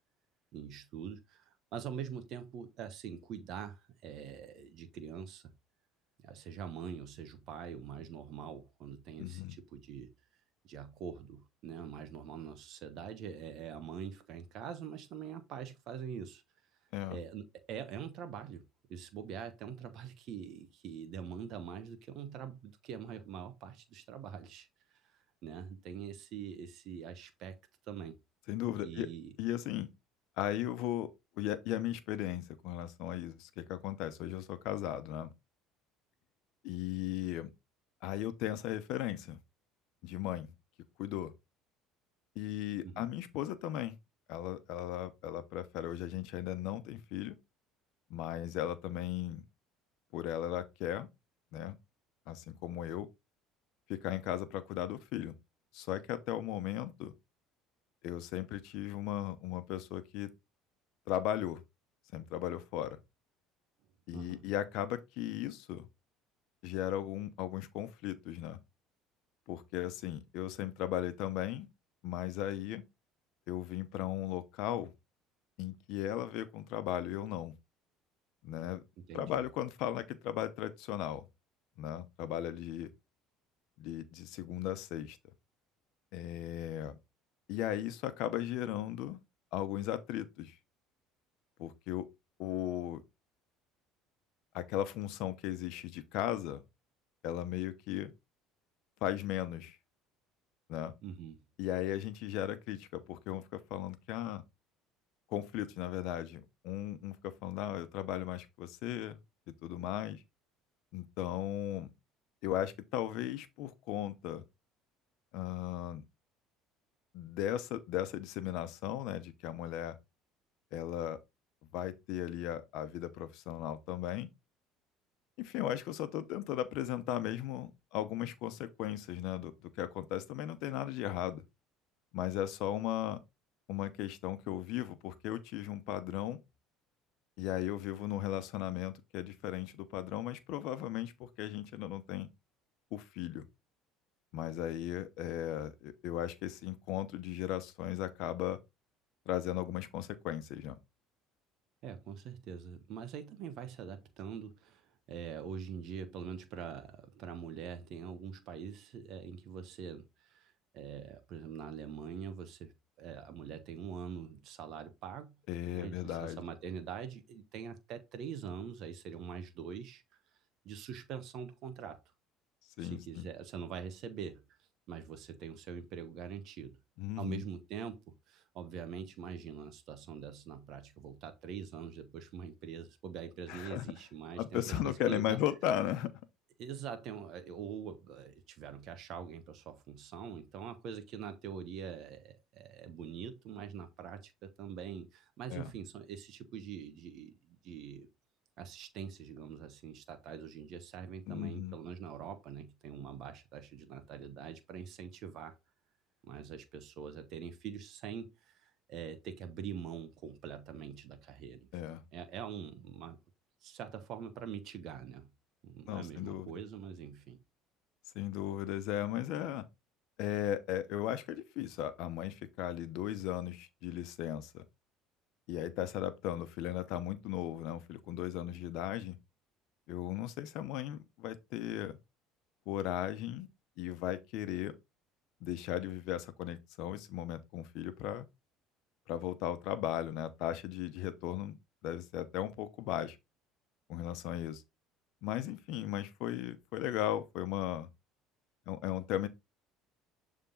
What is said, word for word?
em estudos, mas ao mesmo tempo, assim, cuidar, eh, de criança, eh, seja a mãe ou seja o pai, o mais normal quando tem esse Uhum. tipo de de acordo, né, o mais normal na sociedade é é a mãe ficar em casa, mas também há pais que fazem isso. É. É n é é um trabalho, e se bobear é até um trabalho que que demanda mais do que um tra do que a mai maior parte dos trabalhos, né, tem esse esse aspecto também. Sem dúvida. E E e assim, aí eu vou e a e a minha experiência com relação a isso, o que que acontece, hoje eu sou casado, né. E aí eu tenho essa referência de mãe que cuidou. E a Uhum. minha esposa também, ela ela ela prefere hoje a gente ainda não tem filho, mas ela também, por ela, ela quer, né, assim como eu, ficar em casa para cuidar do filho. Só que até o momento, eu sempre tive uma uma pessoa que trabalhou, sempre trabalhou fora. E Aham. e acaba que isso gera algum alguns conflitos, né. Porque, assim, eu sempre trabalhei também, mas aí eu vim para um local em que ela veio com trabalho e eu não, né. Entendi. Trabalho quando fala aquele trabalho tradicional, né, trabalha de de de segunda a sexta. Eh, e aí isso acaba gerando alguns atritos, porque o o aquela função que existe de casa, ela meio que faz menos, né. Uhum. E aí a gente gera crítica, porque um fica falando que: "Ah", conflitos na verdade, um um fica falando: "Ah, eu trabalho mais que você", e tudo mais. Então, eu acho que talvez por conta, hã dessa dessa disseminação, né, de que a mulher, ela vai ter ali a a vida profissional também. Enfim, eu acho que eu só estou tentando apresentar mesmo algumas consequências, né, do do que acontece, também não tem nada de errado, mas é só uma uma questão que eu vivo, porque eu tive um padrão, e aí eu vivo num relacionamento que é diferente do padrão, mas provavelmente porque a gente ainda não tem o filho. Mas aí, eh, e eu acho que esse encontro de gerações acaba trazendo algumas consequências, né. É, com certeza. Mas aí também vai se adaptando. Eh, hoje em dia, pelo menos pra pra mulher, tem alguns países, eh, em que você, eh, por exemplo, na Alemanha, você eh, a mulher tem um ano de salário pago, É, né, de licença verdade. maternidade, e tem até três anos, aí seriam mais dois, de suspensão do contrato. Se Sim, sim. quiser você não vai receber, mas você tem o seu emprego garantido. Ao Uhum. mesmo tempo, obviamente, imagina uma situação dessa na prática, voltar três anos depois pra uma empresa, se bobear a empresa nem existe A mais, tem outra pessoa não quer pessoa nem no mais lugar. voltar, né. Exato, tem um eh, ou, eh, tiveram que achar alguém pra sua função, então é uma coisa que na teoria é é é bonito, mas na prática também mas É. enfim, são esse tipo de de de assistências, digamos assim, estatais, hoje em dia servem também, Uhum. pelo menos na Europa, né, que tem uma baixa taxa de natalidade, pra incentivar mais as pessoas a terem filhos sem, eh, ter que abrir mão completamente da carreira, enfim. É. É é um uma certa forma pra mitigar, né. Não é Não, a sem mesma dúvida. coisa, mas enfim. Sem dúvidas. É, mas é é é eu acho que é difícil a a mãe ficar ali dois anos de licença, e aí tá se adaptando, o filho ainda tá muito novo, né, um filho com dois anos de idade, eu não sei se a mãe vai ter coragem e vai querer deixar de viver essa conexão, esse momento com o filho pra pra voltar ao trabalho, né, a taxa de de retorno deve ser até um pouco baixa com relação a isso. Mas enfim, mas foi foi legal, foi uma é um é um tema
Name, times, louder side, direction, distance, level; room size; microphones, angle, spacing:
voice 1, 0.5-5.4 6.2-10.1 10.6-16.4 17.1-18.6 18.9-27.5 27.9-28.2 28.8-29.3 42.8-43.1 64.1-64.5 79.1-79.4 101.0-101.4 151.8-165.4 165.7-170.0 170.6-172.0 172.8-174.4 174.9-176.8 177.2-185.4 186.6-198.1 198.6-205.6 206.2-211.7 212.1-213.2 213.6-215.3 215.6-217.4, right 7 dB, 60° right, 1.0 m, -44 dB
voice 2, 9.2-9.6 16.9-17.2 28.5-29.1 29.4-29.9 30.4-31.1 31.4-35.3 36.6-37.5 38.0-39.4 40.0-40.5 41.0-41.3 42.3-44.0 44.3-47.4 48.1-49.4 50.1-51.1 51.5-51.8 52.3-53.1 53.9-55.3 55.7-57.1 58.0-60.3 61.1-61.6 62.1-63.0 64.1-65.9 66.6-68.6 69.5-71.7 72.0-72.8 73.5-74.9 75.6-77.5 78.4-78.8 79.1-81.3 81.8-82.9 83.8-85.2 86.1-87.0 87.5-89.2 89.5-90.6 91.6-92.1 92.4-93.0 94.5-96.6 97.2-98.1 99.0-99.8 100.7-100.9 101.6-104.4 105.3-109.2 109.6-110.2 110.9-111.9 112.4-114.4 115.3-116.0 117.1-120.0 120.7-121.2 121.7-124.3 125.4-131.4 132.1-133.2 133.7-136.4 137.4-142.3 142.9-143.5 144.3-148.6 149.3-150.8 165.5-166.4 172.8-173.2 177.0-177.4 183.5-183.9 184.4-186.1 195.5-195.7 201.3-201.8 211.7-212.0 215.9-216.5 218.1-219.6 220.2-224.6 225.5-229.2 229.9-231.9 232.7-233.5 233.8-234.7 235.4-238.3 239.1-241.6 241.8-243.2 243.9-244.6 245.2-247.9 248.7-249.3, left 12 dB, 70° left, 0.9 m, -36 dB
6.9 x 3.7 x 3.7 m
supercardioid pair, 95°, 0 cm